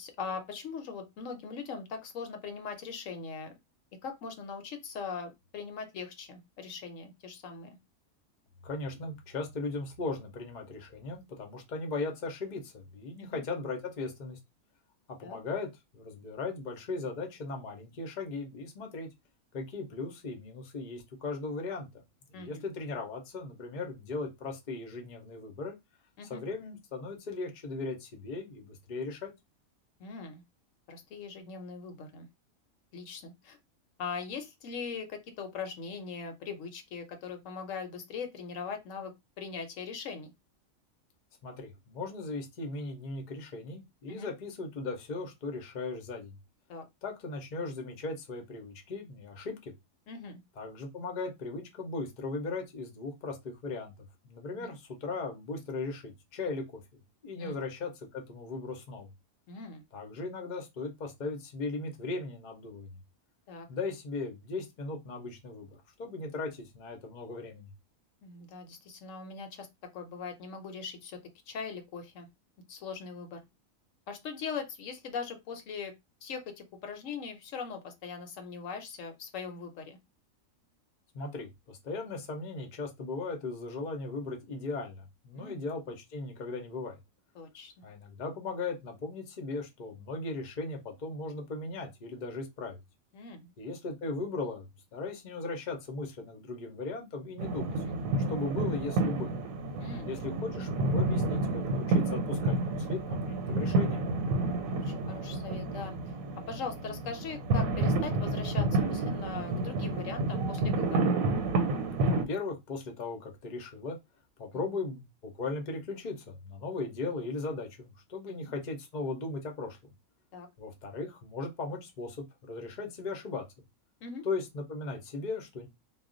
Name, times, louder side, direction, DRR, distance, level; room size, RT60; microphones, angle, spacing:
voice 1, 0.0-3.5 4.0-7.8 13.2-13.4 15.2-15.4 22.3-22.6 26.2-26.4 30.0-30.4 30.9-32.3 32.9-33.6 34.0-40.3 44.1-44.3 46.7-46.8 50.1-50.4 54.5-54.7 57.4-57.6 59.5-59.8 63.5-63.7 68.2-69.7 69.9-71.2 71.5-72.3 72.7-73.4 74.1-75.9 76.2-80.0 85.3-85.6 87.3-87.7 93.1-93.5 97.7-98.0 99.8-100.1 104.5-106.0 106.5-111.1 118.5-118.6 120.3-120.5 124.0-124.2, left 5 dB, 70° left, 6 dB, 0.9 m, -40 dB
voice 2, 8.6-14.4 15.2-15.7 15.9-19.1 19.5-21.9 22.3-25.8 26.3-29.3 41.4-46.4 47.0-49.5 50.6-53.4 53.6-53.9 54.2-56.6 57.2-59.1 59.9-63.0 63.7-65.7 66.0-67.7 81.1-87.0 87.8-92.8 93.6-94.7 94.9-97.8 98.3-99.3 100.1-104.0 112.0-114.0 114.4-119.9 120.6-123.4 124.2-125.7, left 3 dB, 45° left, 3 dB, 0.6 m, -37 dB
sound 1, 97.4-112.2, right 2 dB, 85° right, 1.1 m, -30 dB
2.3 x 2.1 x 3.6 m, 0.21 s
omnidirectional pair, 1.4 m